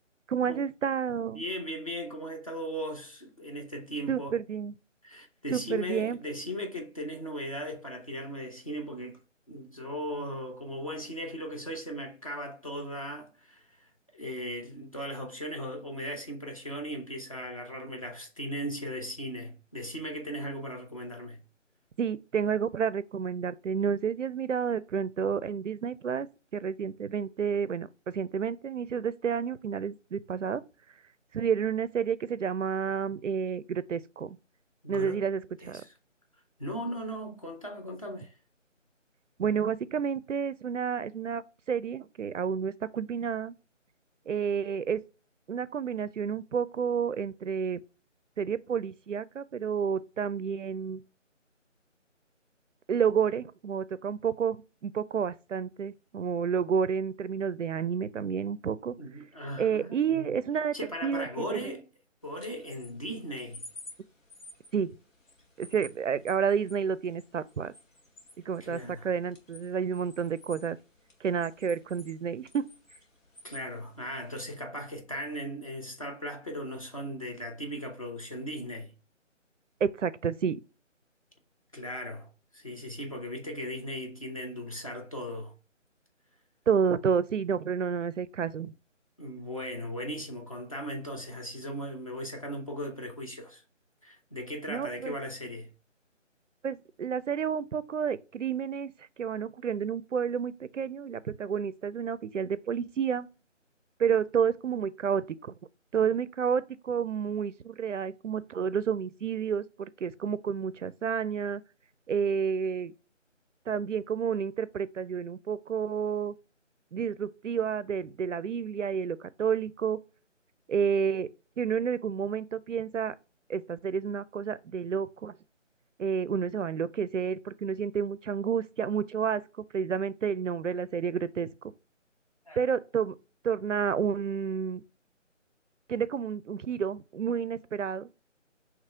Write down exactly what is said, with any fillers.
¿Cómo has estado? Bien, bien, bien. ¿Cómo has estado vos en este Súper tiempo? bien, súper Decime, bien. decime que tenés novedades para tirarme de cine, porque yo, como buen cinéfilo que soy, se me acaba toda, eh, todas las opciones o, o me da esa impresión y empieza a agarrarme la abstinencia de cine. Decime que tenés algo para recomendarme. Sí, tengo algo para recomendarte. No sé si has mirado de pronto en Disney Plus, que recientemente, bueno, recientemente, inicios de este año, finales del pasado, subieron una serie que se llama eh, Grotesco. No sé si la has escuchado. Grotes. No, no, no. Contame, contame. Bueno, básicamente es una, es una serie que aún no está culminada. Eh, es una combinación un poco entre serie policíaca, pero también logore, como toca un poco, un poco bastante, como logore en términos de anime también un poco. Eh, Ah. y es una Che, para, para, detective que Gore, tiene, Gore en Disney. sí, es que eh, ahora Disney lo tiene Star Plus y como toda esta Claro. cadena, entonces hay un montón de cosas que nada que ver con Disney. Claro, ah, entonces capaz que están en, en Star Plus, pero no son de la típica producción Disney. Exacto, sí. Claro, sí, sí, sí, porque viste que Disney tiende a endulzar todo. Todo, todo, sí, no, pero no, no es el caso. Bueno, buenísimo, contame entonces, así yo me, me voy sacando un poco de prejuicios. ¿De qué trata? No, ¿De qué va pues, la serie? pues la serie va un poco de crímenes que van ocurriendo en un pueblo muy pequeño y la protagonista es una oficial de policía, pero todo es como muy caótico. Todo es muy caótico, muy surreal, como todos los homicidios, porque es como con mucha hazaña, eh, también como una interpretación un poco disruptiva de, de la Biblia y de lo católico, eh, que uno en algún momento piensa, esta serie es una cosa de locos, eh, uno se va a enloquecer porque uno siente mucha angustia, mucho asco, precisamente el nombre de la serie grotesco, pero to- torna un, tiene como un, un giro muy inesperado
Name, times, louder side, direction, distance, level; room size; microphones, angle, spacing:
voice 1, 0.3-1.4 4.1-4.7 5.5-6.2 22.0-26.3 26.5-30.6 31.3-34.4 34.9-35.8 39.4-41.4 41.7-43.5 44.3-45.0 45.5-47.8 48.4-51.0 52.9-59.0 59.6-60.8 61.0-61.4 64.7-64.9 65.6-67.7 68.5-70.8 71.2-72.7 79.8-80.6 86.7-88.7 94.7-95.1 96.6-98.9 99.2-103.3 104.0-105.5 105.9-111.6 112.1-112.9 113.7-116.3 116.9-120.0 120.7-121.3 121.6-123.1 123.5-125.3 126.0-129.4 129.7-131.7 132.6-133.1 133.4-134.8 135.9-138.1, right 7 dB, 75° right, 0.5 m, -30 dB
voice 2, 1.3-4.3 5.0-9.2 9.5-13.8 14.1-21.4 34.8-35.2 35.6-35.9 36.6-38.3 59.0-60.0 60.7-61.8 62.2-63.7 68.6-69.1 73.4-78.9 81.7-85.5 89.2-93.6 94.0-95.7 132.5-132.6, equal, 25° left, 0.7 m, -37 dB
sound 1, 62.2-74.6, left 2 dB, 75° left, 1.9 m, -53 dB
5.1 x 3.1 x 3.3 m
figure-of-eight pair, 160°, 38 cm